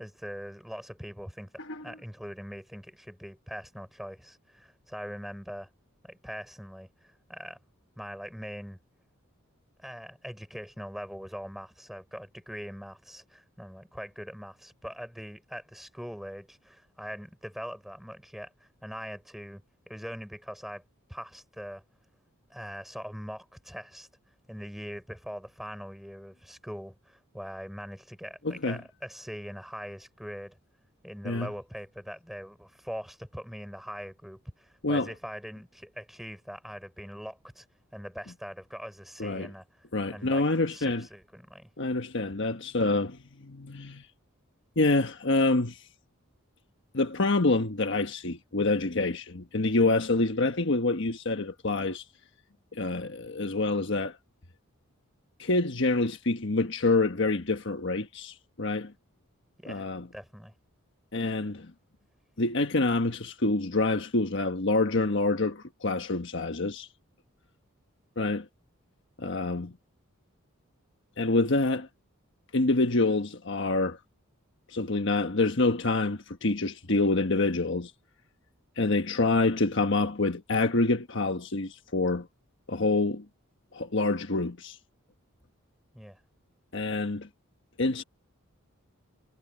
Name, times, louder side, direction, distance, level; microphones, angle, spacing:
voice 1, 0.0-1.5 1.8-5.7 6.0-7.6 8.0-8.8 9.8-20.8 21.1-21.8 22.5-24.1 24.5-30.6 31.0-37.7 37.9-41.7 59.6-60.5 85.9-86.2, equal, ahead, 6.2 m, -42 dB
voice 2, 28.4-28.8 31.2-31.5 34.8-35.1 39.2-39.5 39.9-41.0 41.8-44.0 44.8-45.8 46.9-52.0 52.7-54.2 55.4-58.9 59.7-60.1 61.1-61.7 62.4-66.9 68.2-68.5 69.2-69.7 71.2-71.9 72.5-74.0 74.7-77.9 78.8-82.3 82.7-83.2 83.7-84.8 86.7-87.3 87.8-88.0, left 2 dB, 60° left, 1.3 m, -27 dB
head